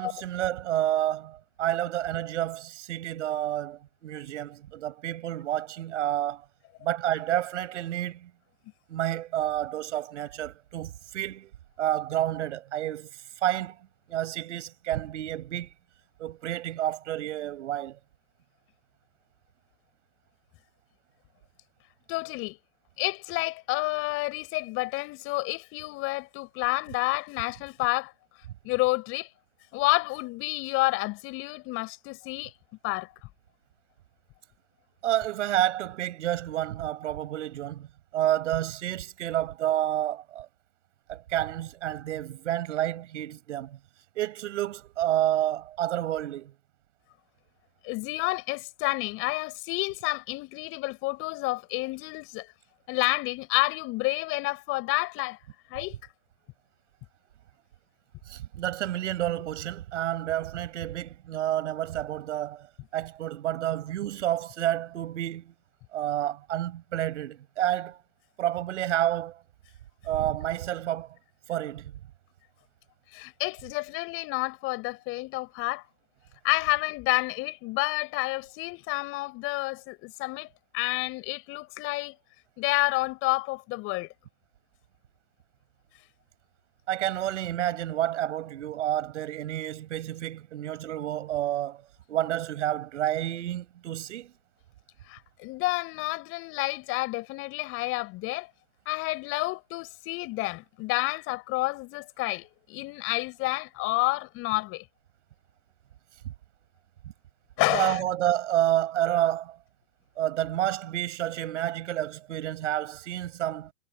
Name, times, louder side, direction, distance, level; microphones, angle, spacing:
voice 1, 0.0-6.5 6.8-8.3 8.9-11.5 11.8-13.8 14.1-15.7 16.2-18.0 35.0-37.9 38.1-40.5 41.1-43.8 44.2-46.5 58.3-62.7 62.9-65.5 65.9-68.0 68.4-69.4 70.0-71.2 71.5-71.9 86.9-91.8 92.1-94.3 107.7-109.6 110.2-113.7, right 12 dB, 50° right, 5.5 m, -29 dB
voice 2, 22.1-22.6 23.0-28.1 28.6-29.3 29.7-32.5 32.8-33.1 47.8-52.5 52.9-55.4 55.7-56.0 73.1-75.8 76.4-80.5 80.7-82.1 82.6-84.1 95.1-98.5 98.9-104.8 107.6-108.0, left 22 dB, 30° left, 5.3 m, -29 dB
figure-of-eight pair, 125°, 45 cm